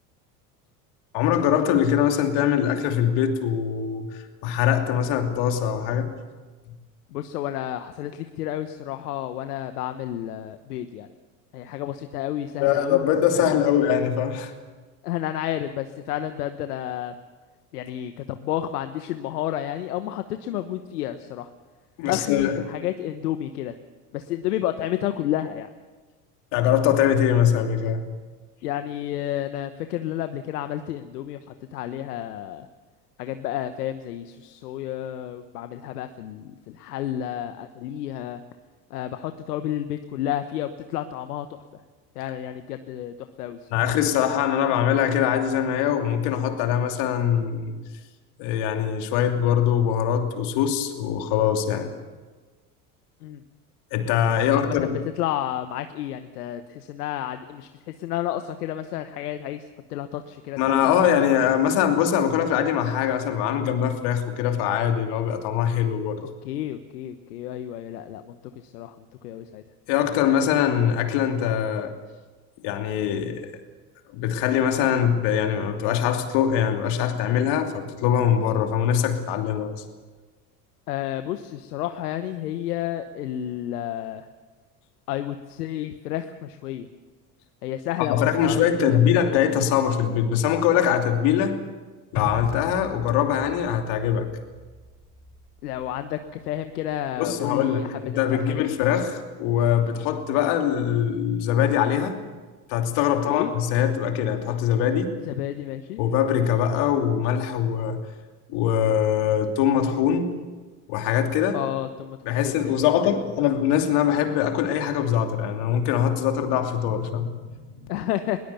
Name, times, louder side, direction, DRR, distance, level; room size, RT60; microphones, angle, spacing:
voice 1, 1.1-6.1 12.6-14.5 22.0-22.6 26.5-28.1 43.7-47.8 48.4-52.0 53.9-55.0 60.6-66.2 69.9-71.9 72.6-73.4 74.1-79.8 88.0-91.6 92.1-94.3 97.2-102.2 102.7-105.1 106.0-108.0 108.5-110.3 110.9-111.6 112.2-117.9, left 9 dB, 65° left, 5 dB, 2.9 m, -22 dB
voice 2, 7.1-11.1 11.5-13.0 13.4-13.7 15.0-17.1 17.7-21.5 22.1-23.7 24.1-25.7 28.6-31.4 31.7-32.7 33.2-38.4 38.9-41.5 42.2-43.8 53.2-53.4 54.5-57.7 58.0-59.6 59.9-60.8 66.4-68.2 68.7-68.9 69.2-69.6 80.9-84.3 85.1-86.9 87.6-88.6 88.9-89.0 89.3-89.5 95.6-96.2 96.4-97.9 98.3-98.7 103.3-103.5 105.3-106.0 111.5-113.0 117.9-118.4, left 12 dB, 80° left, 9 dB, 1.1 m, -31 dB
sound 1, 92.1-96.6 96.9-97.0, left 4 dB, 40° left, 5.0 m, -37 dB
21.5 x 19.0 x 7.0 m, 1.3 s
hypercardioid pair, 80°, 46 cm